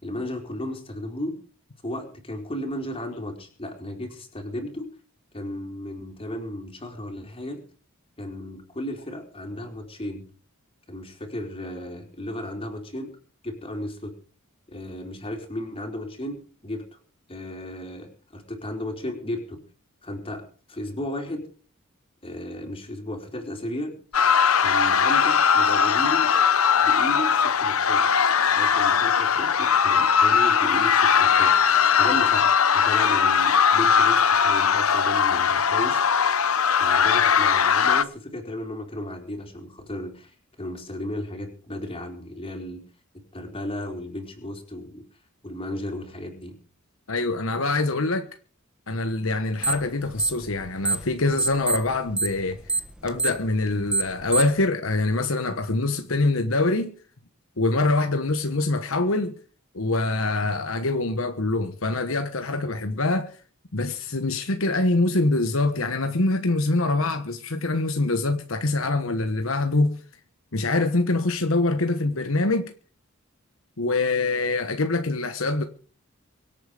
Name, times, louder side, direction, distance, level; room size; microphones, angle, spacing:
voice 1, 0.0-1.4 1.8-4.9 5.3-7.6 8.2-10.2 10.9-13.1 13.4-14.1 14.7-16.9 17.3-19.6 20.0-21.5 22.2-23.9 24.6-26.4 26.8-28.0 28.5-31.5 31.9-36.0 36.8-42.8 43.3-45.0 45.4-46.6, left 1 dB, 25° left, 4.3 m, -34 dB
sound 1, 24.1-38.0, left 7 dB, 85° left, 0.9 m, -20 dB
voice 2, 47.1-48.3 48.9-52.6 53.0-56.9 57.6-59.4 59.7-63.4 63.7-70.0 70.5-72.7 73.8-75.6, left 2 dB, 70° left, 1.3 m, -24 dB
sound 2, 49.6-49.9 50.1-51.1 51.4-54.6, right 3 dB, 5° right, 1.5 m, -25 dB
24.5 x 9.0 x 5.0 m
head